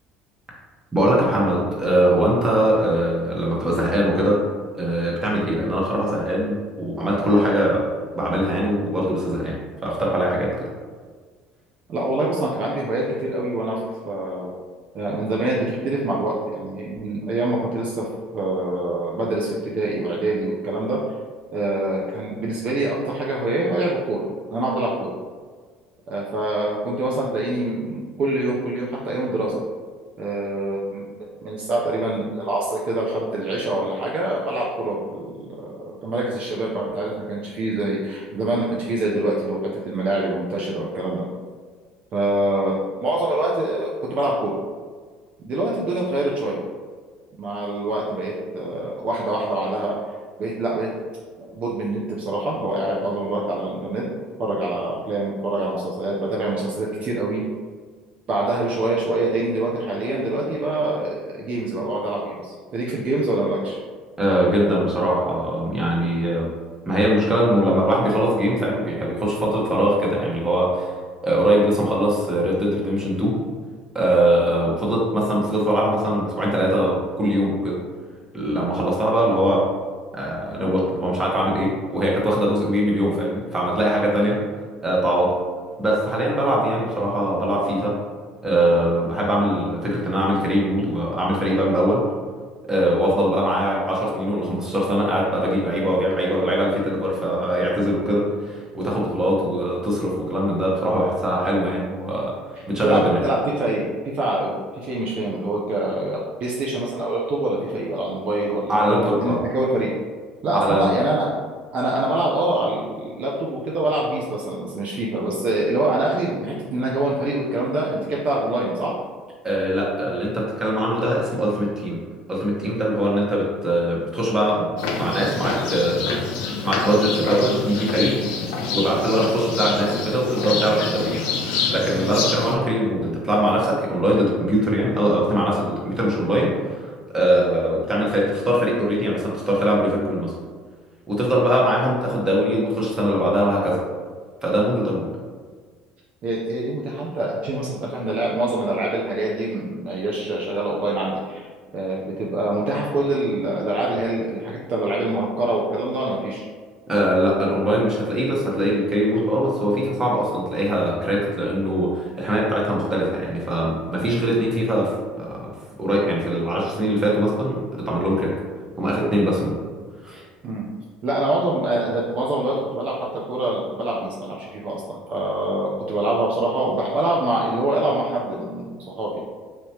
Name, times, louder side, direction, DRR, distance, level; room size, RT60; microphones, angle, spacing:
voice 1, 0.9-4.4 4.8-7.8 8.1-9.5 9.8-10.7 64.2-66.5 66.9-70.8 71.2-73.4 73.9-77.8 78.3-79.7 80.1-84.4 84.8-85.3 85.8-88.0 88.4-92.1 92.7-102.3 102.7-103.2 108.7-109.4 110.6-110.9 119.4-122.0 122.3-126.2 126.6-128.2 128.7-140.3 141.1-143.8 144.4-145.1 156.9-168.3 168.8-169.6 170.0-170.2, equal, 20° right, -4 dB, 1.2 m, -21 dB
voice 2, 11.9-14.5 14.9-18.1 18.3-21.0 21.5-24.2 24.5-25.1 26.1-29.6 30.2-31.0 31.4-41.2 42.1-44.6 45.4-46.6 47.4-50.9 51.4-54.0 54.4-57.4 58.3-63.8 102.8-109.9 110.4-111.3 111.7-118.9 146.2-151.5 151.7-156.5 170.4-170.6 171.0-178.7 178.9-179.2, right 2 dB, 50° right, -3 dB, 0.6 m, -25 dB
sound 1, 124.8-132.6, left 4 dB, 80° left, 0.5 m, -26 dB
3.2 x 2.9 x 2.9 m, 1.5 s
supercardioid pair, 80°, 3 cm